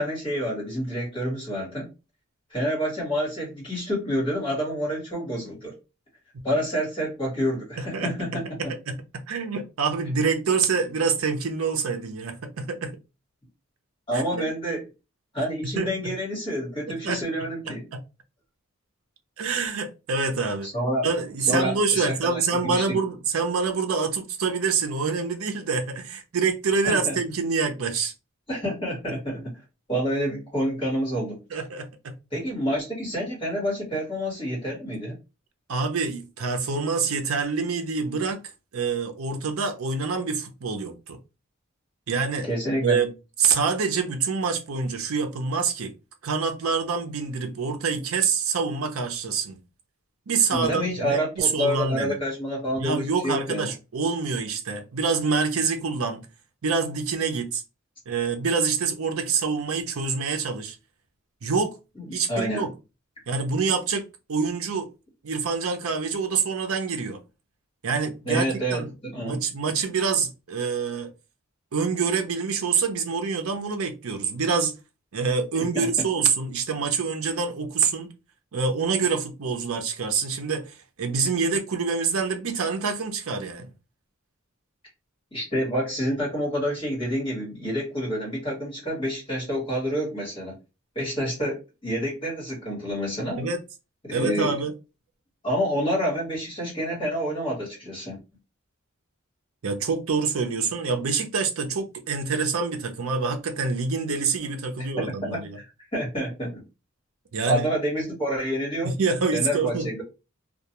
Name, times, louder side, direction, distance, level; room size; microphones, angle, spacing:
voice 1, 0.0-1.9 2.5-5.7 6.4-8.7 14.1-14.8 15.3-17.8 20.6-21.0 21.5-22.8 26.8-27.2 28.5-29.5 29.9-31.6 32.3-35.1 42.4-43.0 50.5-53.7 62.3-62.7 68.3-69.4 75.7-75.9 85.3-90.5 90.9-93.5 94.0-94.6 95.4-98.2 104.8-105.6 105.9-106.6 107.4-108.9 109.3-110.0, equal, 25° left, 1.3 m, -28 dB
voice 2, 7.8-8.1 8.9-12.9 14.1-14.5 15.6-16.1 16.9-17.2 17.7-18.0 19.4-20.7 21.0-28.1 31.5-32.1 35.7-38.4 38.7-41.2 42.1-42.5 42.8-43.1 43.4-45.9 46.2-49.6 50.3-52.2 52.8-56.2 56.6-57.6 58.1-60.8 61.4-61.8 62.1-62.7 63.3-64.9 65.2-67.2 67.8-68.9 69.2-71.1 71.7-74.7 75.1-78.1 78.5-83.7 93.4-93.6 94.1-94.7 99.6-105.6 107.3-107.7 108.8-109.9, right 5 dB, 75° right, 0.6 m, -26 dB
2.3 x 2.2 x 2.9 m
head